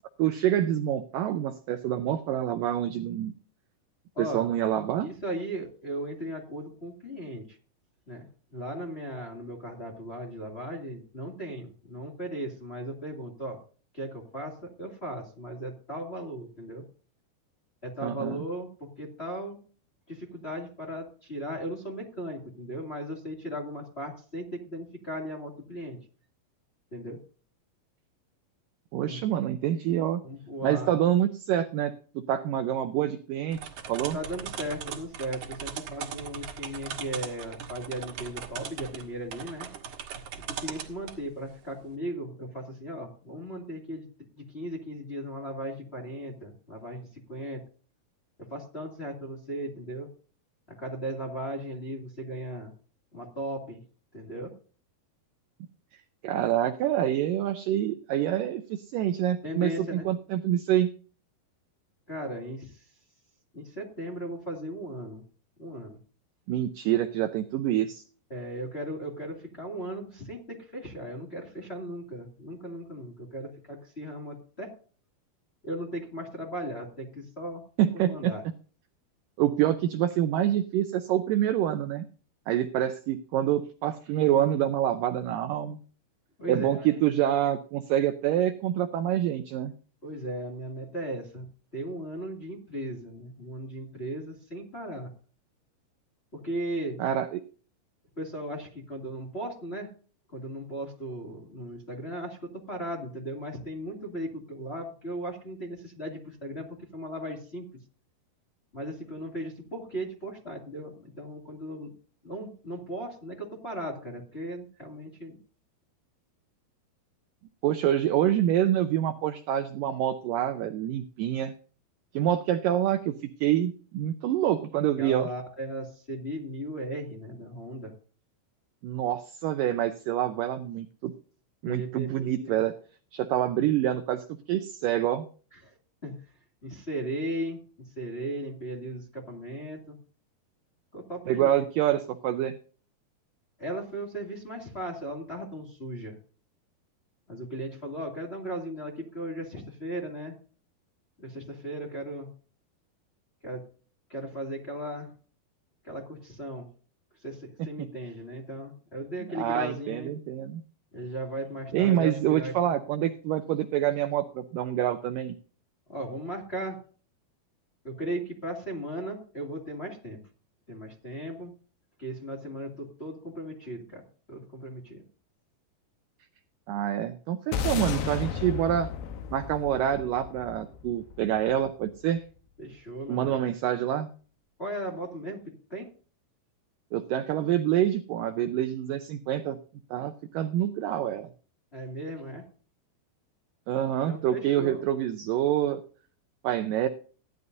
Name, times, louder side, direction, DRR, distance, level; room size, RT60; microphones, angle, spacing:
voice 1, 0.2-3.3 4.2-5.1 18.0-18.4 28.9-30.2 30.6-31.9 32.3-34.2 56.2-60.9 66.5-68.0 77.8-78.3 79.4-82.1 82.5-85.8 86.5-89.7 97.0-97.4 117.6-121.5 122.1-123.1 123.4-125.3 128.8-131.1 131.6-132.7 133.1-135.3 141.3-142.6 159.4-160.6 161.7-165.4 176.7-178.9 179.3-182.2 183.1-184.1 186.9-189.6 189.9-191.3 193.7-195.8 196.4-196.9, right 11 dB, 80° right, 9 dB, 2.0 m, -26 dB
voice 2, 5.0-7.6 8.1-8.2 8.5-13.6 13.9-16.8 17.8-19.6 20.1-26.0 26.9-27.2 29.0-29.2 30.2-31.0 34.1-39.7 40.3-44.1 44.4-47.6 48.5-50.1 50.8-52.7 53.1-53.8 54.1-54.5 59.4-60.1 62.1-62.8 63.5-65.2 65.6-66.0 68.3-74.7 75.6-77.6 77.9-78.4 86.4-87.0 90.0-91.5 91.7-95.1 96.3-97.0 98.2-99.9 100.3-107.7 108.7-111.9 112.2-115.4 125.0-127.9 131.7-132.6 135.6-135.8 136.0-136.1 136.6-137.6 138.0-140.0 140.9-141.6 143.6-146.2 147.3-150.4 151.2-152.3 153.4-153.6 154.1-155.1 155.8-156.7 157.2-160.1 160.9-162.7 165.9-166.8 167.8-170.2 170.7-171.5 172.0-174.0 174.3-175.0 182.6-183.4 184.6-185.4 185.7-185.9 191.7-192.4 194.1-194.8, right 1 dB, 20° left, -1 dB, 1.9 m, -37 dB
sound 1, 33.5-41.3, right 7 dB, 60° right, 2.4 m, -39 dB
sound 2, 177.5-182.0, left 7 dB, 75° left, 2.8 m, -34 dB
16.5 x 11.0 x 2.7 m, 0.40 s
omnidirectional pair, 4.6 m